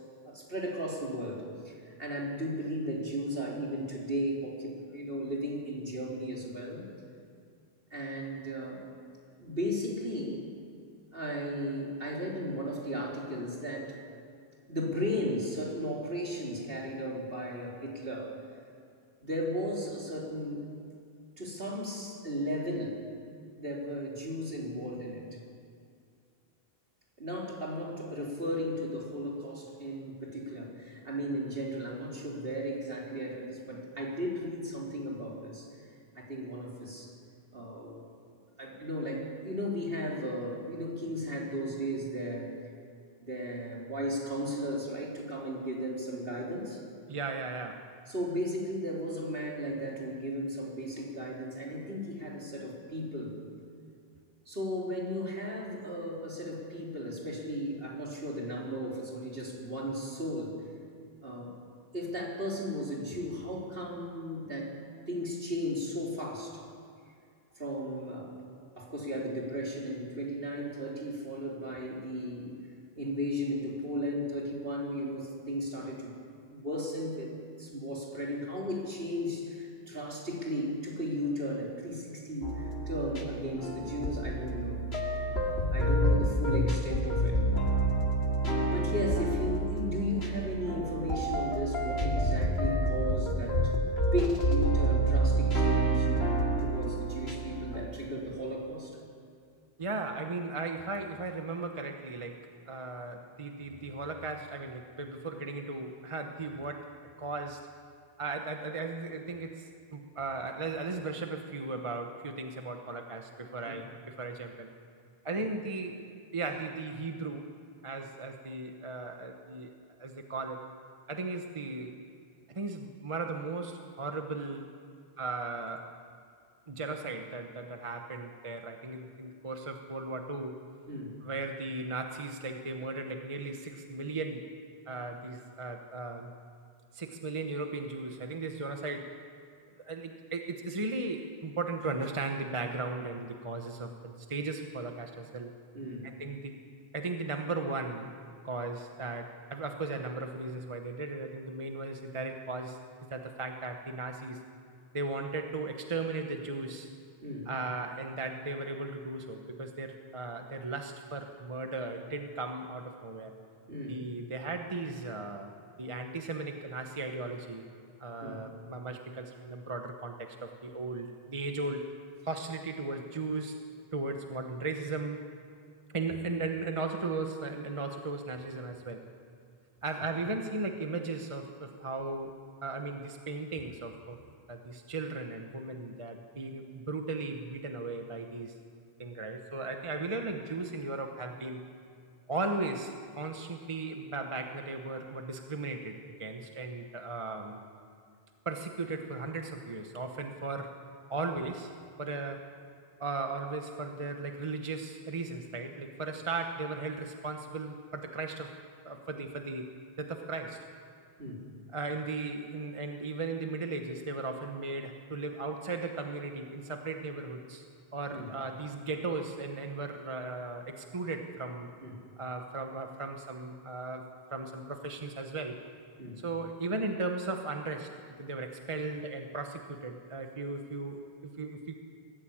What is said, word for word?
uh, spread across the world. And I do believe that Jews are even today, occup- you know, living in Germany as well. And uh, basically, I I read in one of the articles that the brains, certain operations carried out by Hitler, there was a certain, to some s- level, there were Jews involved in it. Not, I'm not referring to the Holocaust in particular. I mean, in general, I'm not sure where exactly I read this, but I did read something about this. I think one of his, uh, I, you know, like you know, we have, uh, you know, kings had those days their their wise counselors, right, to come and give them some guidance. Yeah, yeah, yeah. So basically, there was a man like that who gave him some basic guidance, and I think he had a set of people. So when you have a, a set of people, especially, I'm not sure the number, if it's only just one soul, uh, if that person was a Jew, how come that things change so fast? From, uh, of course, you had the depression in twenty-nine, thirty, followed by the invasion into Poland, thirty-one, you know, things started to worsen with war spreading. How it changed drastically, took a U-turn, a three sixty turn against the Jews, I don't know. I don't know the full extent of it. But yes, if you do you have any information on this, what exactly caused that big U-turn, drastic change towards the Jewish people that triggered the Holocaust? Yeah, I mean, I, if I if I remember correctly, like uh, the, the the Holocaust. I mean, like, be- before getting into uh, the what caused, I I, I, I think it's uh, let's, I'll just brush up a few about few things about Holocaust before I before I jump in. I think the yeah the, the Hebrew as as the uh, the as they call it. I think is the I think it's one of the most horrible uh, genocide that, that, that happened there. I think in, in the course of World War Two, Hmm. where the Nazis like they murdered like nearly six million uh, these uh, um, six million European Jews. I think this genocide uh, like, it- it's, it's really important to understand the background and the causes of the stages of Holocaust as well. I Hmm. think the I think the number one cause that of of course there are a number of reasons why they did it. I think the main one is the direct cause is that the fact that the Nazis they wanted to exterminate the Jews, Hmm. uh, and that they were able to do so because their uh, their lust for murder didn't come out of nowhere. Hmm. The they had these uh, the anti-Semitic Nazi ideology, uh, Hmm. mu- must be considered in the broader context of the old the age-old hostility towards Jews, towards modern racism, and and, and, and also towards and also towards nationalism as well. I've, I've even seen like images of, of how uh, I mean these paintings of, of uh, these children and women that being brutally beaten away by these things, right? So I think I believe like Jews in Europe have been always constantly ba- back in the day were, were discriminated against and um, persecuted for hundreds of years, often for always for a uh, always for their like religious reasons, right? Like for a start, they were held responsible for the Christ of uh, for the for the death of Christ. Hmm. Uh, in the in, and even in the Middle Ages, they were often made to live outside the community in separate neighborhoods or Hmm. uh, these ghettos, and, and were uh, excluded from Hmm. uh, from uh, from some uh, from some professions as well. Hmm. So even in terms of unrest, they were expelled and prosecuted. Uh, if you if you if you if you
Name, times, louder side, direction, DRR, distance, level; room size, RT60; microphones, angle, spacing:
voice 1, 0.2-6.9 7.9-8.9 9.4-10.4 11.1-14.0 14.7-18.4 19.2-20.7 21.4-23.0 23.6-25.4 27.2-35.7 36.2-37.1 37.5-38.0 38.6-42.6 43.2-46.8 48.1-53.4 54.5-60.6 61.2-61.5 61.9-64.8 65.1-66.6 67.6-68.4 68.8-72.6 73.0-76.1 76.5-77.3 77.6-84.8 85.7-87.4 88.6-96.1 96.6-99.0 113.7-113.8 115.3-115.4 130.9-131.2 145.7-146.1 157.2-157.5 163.7-164.0 168.2-168.4 211.2-211.5 218.1-218.3 221.8-222.1 226.0-226.2, equal, 65° right, -2 dB, 3.9 m, -35 dB
voice 2, 47.1-47.9 99.8-107.7 108.2-114.7 115.2-116.0 116.3-117.5 117.8-119.7 120.0-120.7 121.1-122.0 122.5-124.7 125.2-125.9 126.7-130.6 131.2-134.5 134.9-136.3 136.9-139.2 139.8-145.5 146.0-146.6 146.9-148.1 148.4-152.8 153.1-154.4 154.9-156.9 157.5-163.3 163.9-167.7 168.0-171.9 172.2-173.6 173.9-175.2 175.9-179.0 179.8-182.3 182.6-184.2 184.5-188.6 189.0-191.6 192.3-197.6 198.5-200.8 201.1-201.7 202.0-202.5 203.0-208.5 208.8-210.7 211.7-217.7 217.9-221.7 222.2-225.6 226.2-231.7, right 3 dB, 30° right, 5 dB, 1.0 m, -37 dB
sound 1, 82.4-97.9, right 1 dB, 90° left, 2.7 m, -29 dB
22.0 x 14.0 x 8.7 m, 2.3 s
omnidirectional pair, 1.0 m